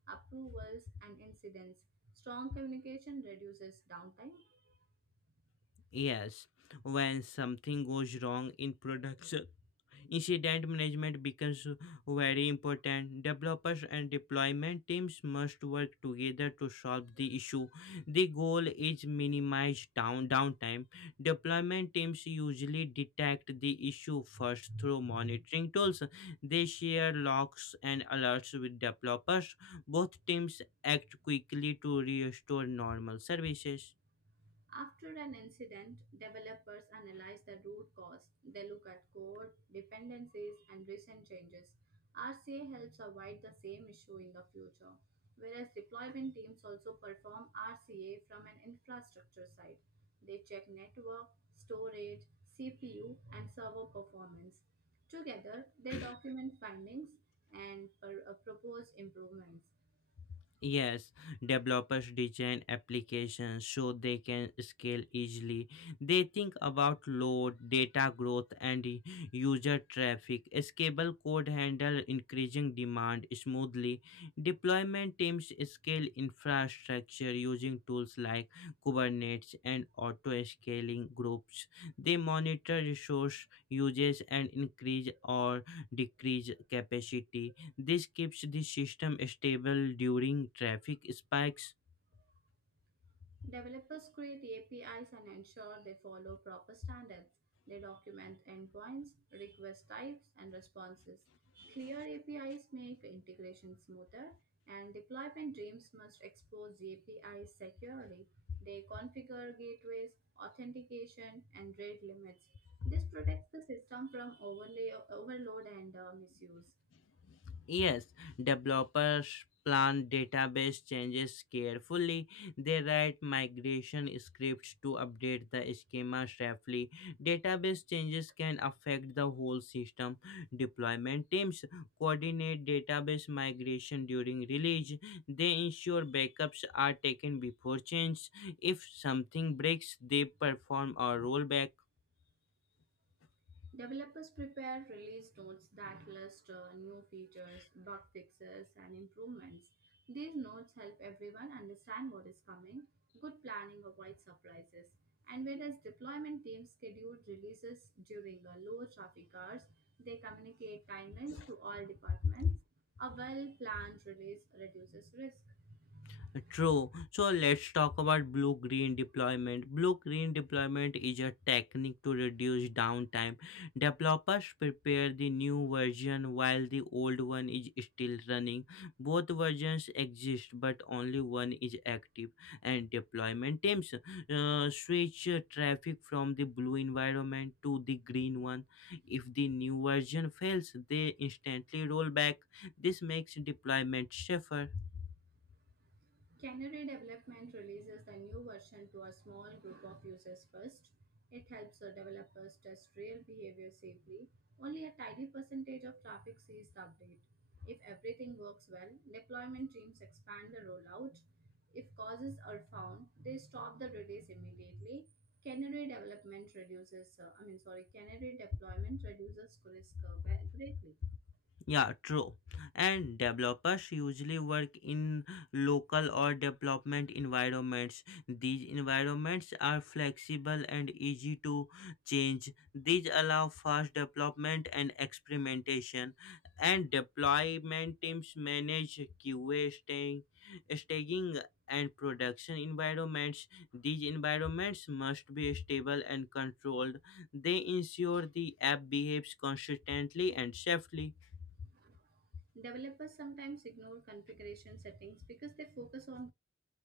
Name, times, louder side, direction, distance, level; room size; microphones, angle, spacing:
voice 1, 0.1-1.8 2.2-4.7 8.9-9.1 24.7-25.4 34.7-41.7 42.1-45.0 45.4-49.8 50.2-51.3 51.7-52.2 52.6-54.5 55.1-57.2 57.5-59.6 93.4-97.3 97.7-101.2 101.5-104.4 104.7-108.3 108.6-112.4 112.8-116.7 141.1-141.3 143.7-149.7 150.1-152.9 153.1-154.9 155.3-162.6 163.0-166.6 196.3-200.8 201.3-204.3 204.6-207.2 207.6-211.2 211.7-215.0 215.4-220.9 238.0-238.1 251.7-252.2 252.5-256.3, right 4 dB, 50° right, 0.8 m, -47 dB
voice 2, 5.9-6.4 6.7-9.5 9.9-33.9 55.9-56.1 60.6-83.4 83.7-91.7 112.8-112.9 117.7-141.7 166.5-194.7 220.2-220.3 221.7-251.1, left 6 dB, 85° left, 0.4 m, -35 dB
3.1 x 2.8 x 3.2 m
head